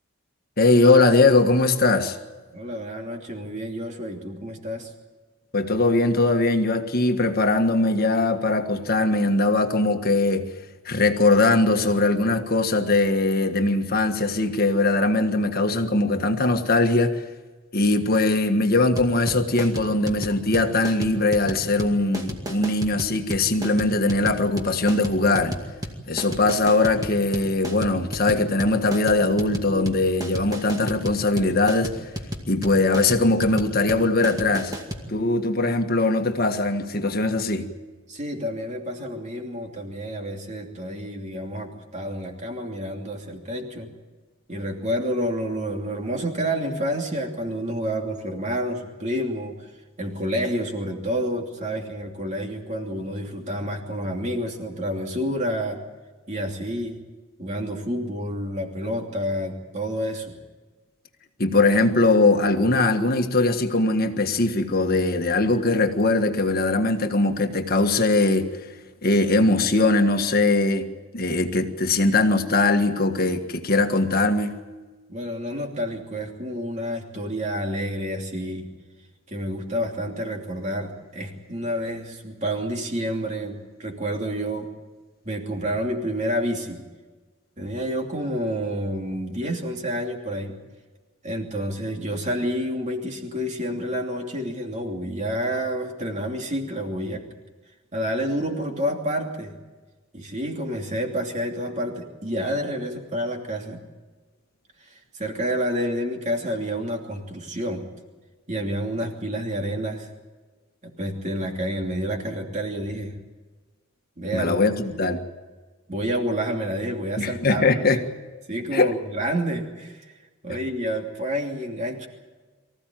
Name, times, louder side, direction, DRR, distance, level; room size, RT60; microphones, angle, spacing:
voice 1, 0.6-2.2 5.5-10.5 10.8-17.2 17.7-25.6 26.1-31.9 32.5-34.7 35.1-37.7 61.4-68.5 69.0-70.9 71.1-74.5 114.3-115.2 117.2-118.0 118.7-118.9 120.5-120.6, left 2 dB, 45° left, 6 dB, 1.6 m, -21 dB
voice 2, 2.5-4.9 38.1-43.9 44.5-49.5 50.0-55.8 56.3-57.0 57.4-60.3 75.1-78.7 79.3-84.7 85.2-86.8 87.6-90.5 91.2-97.2 97.9-99.5 100.1-103.8 104.9-107.8 108.5-110.1 110.8-113.1 114.2-114.6 115.9-118.0 118.5-120.0 120.4-122.1, equal, 30° right, 2 dB, 2.9 m, -29 dB
sound 1, 19.0-35.0, equal, 15° right, 2.2 m, -33 dB
24.5 x 15.5 x 9.2 m, 1.3 s
head